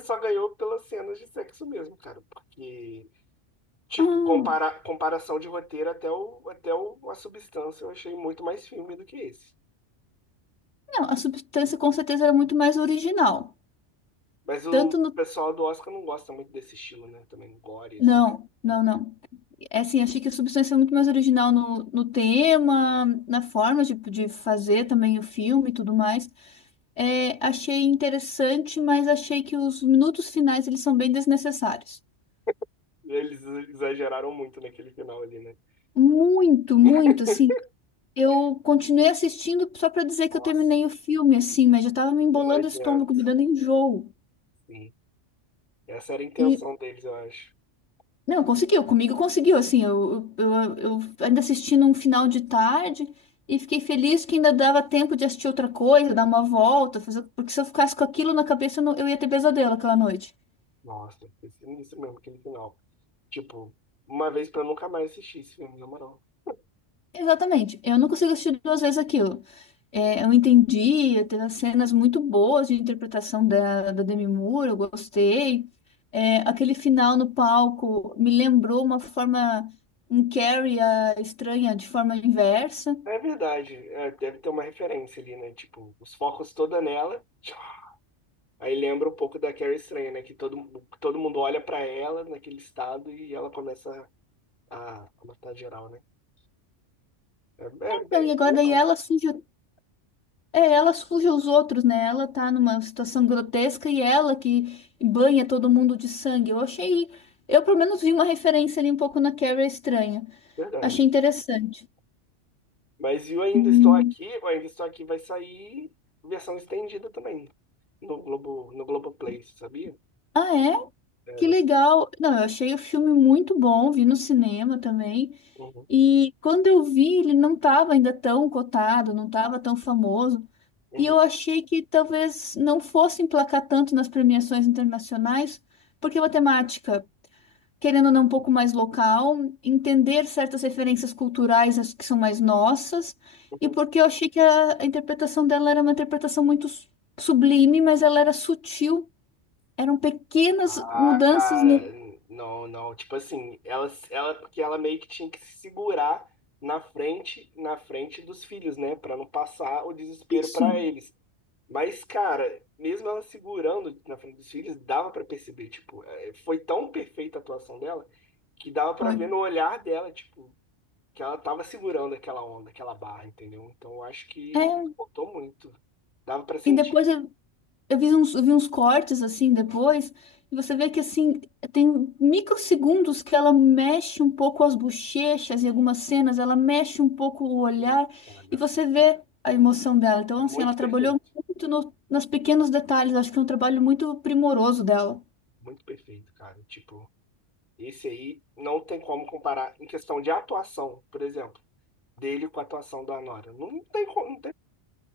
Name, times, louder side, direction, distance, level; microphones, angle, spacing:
voice 1, 0.0-2.2 2.6-3.1 3.9-9.4 14.5-18.0 33.0-35.5 36.8-37.7 40.3-40.5 42.4-43.0 44.7-44.9 45.9-47.5 60.8-61.1 61.4-62.7 63.3-63.7 64.1-66.2 66.5-66.6 83.1-87.9 88.6-94.1 94.7-96.0 97.6-98.8 110.6-111.0 113.0-115.9 116.2-117.5 118.0-120.0 121.3-121.5 125.6-125.9 130.9-131.2 143.6-143.8 150.7-156.3 156.6-161.0 161.7-168.1 168.6-170.5 171.2-174.8 175.2-175.8 176.3-176.9 187.8-187.9 188.5-188.6 190.5-191.1 195.6-197.1 197.8-201.5 202.2-204.5, left 2 dB, 45° left, 5.5 m, -32 dB
voice 2, 4.0-4.5 10.9-13.5 14.7-15.1 18.0-19.1 19.7-26.5 27.0-32.0 36.0-37.5 38.2-44.1 46.4-46.6 48.3-53.1 53.5-60.3 67.1-69.7 69.9-75.7 76.1-79.7 80.1-83.0 97.9-99.4 100.5-107.2 107.5-110.3 110.8-111.8 113.5-114.1 120.3-120.9 121.4-125.3 125.9-130.5 131.0-135.6 136.0-137.0 137.8-146.8 147.2-149.0 149.8-151.8 160.3-160.7 169.0-169.2 174.5-174.9 176.7-177.3 177.9-180.1 180.5-181.4 181.7-191.2 191.6-195.2, left 7 dB, 75° left, 3.0 m, -21 dB
omnidirectional pair, 1.2 m